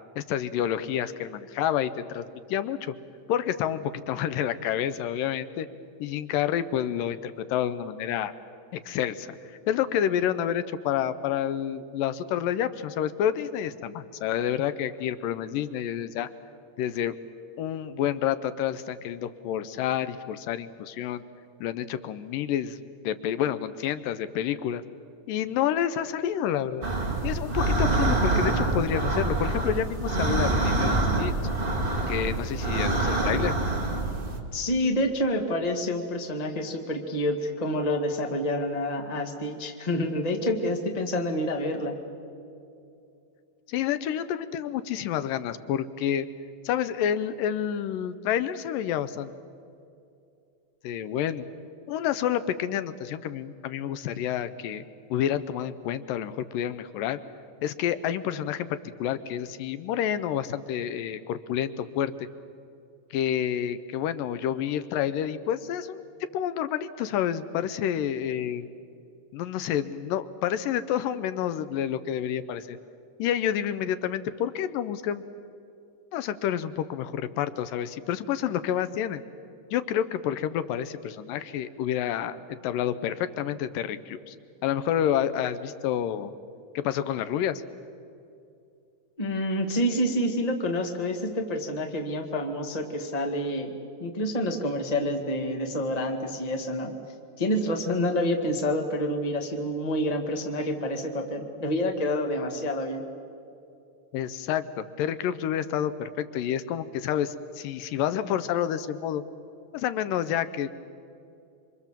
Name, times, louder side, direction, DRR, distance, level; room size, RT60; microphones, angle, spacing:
voice 1, 0.2-2.9 3.3-5.7 6.0-8.3 8.9-9.3 9.7-16.3 16.8-17.1 17.6-21.2 21.6-22.8 23.0-24.8 25.3-26.9 27.2-31.3 32.1-33.5 43.7-46.3 46.6-49.3 50.8-51.5 51.9-54.9 55.1-57.2 57.6-62.3 63.1-66.0 66.3-68.7 69.3-72.8 73.2-75.2 76.1-79.2 79.7-84.4 84.6-86.3 86.8-87.6 104.1-109.2 109.7-110.7, left 10 dB, 80° left, 13 dB, 2.4 m, -29 dB
sound 1, 26.8-34.4, right 2 dB, 20° right, 1.7 m, -26 dB
voice 2, 34.5-42.0 89.2-93.7 94.0-96.9 97.4-103.0, left 1 dB, 15° left, 3 dB, 1.4 m, -28 dB
27.0 x 25.5 x 7.4 m, 2.5 s
omnidirectional pair, 4.0 m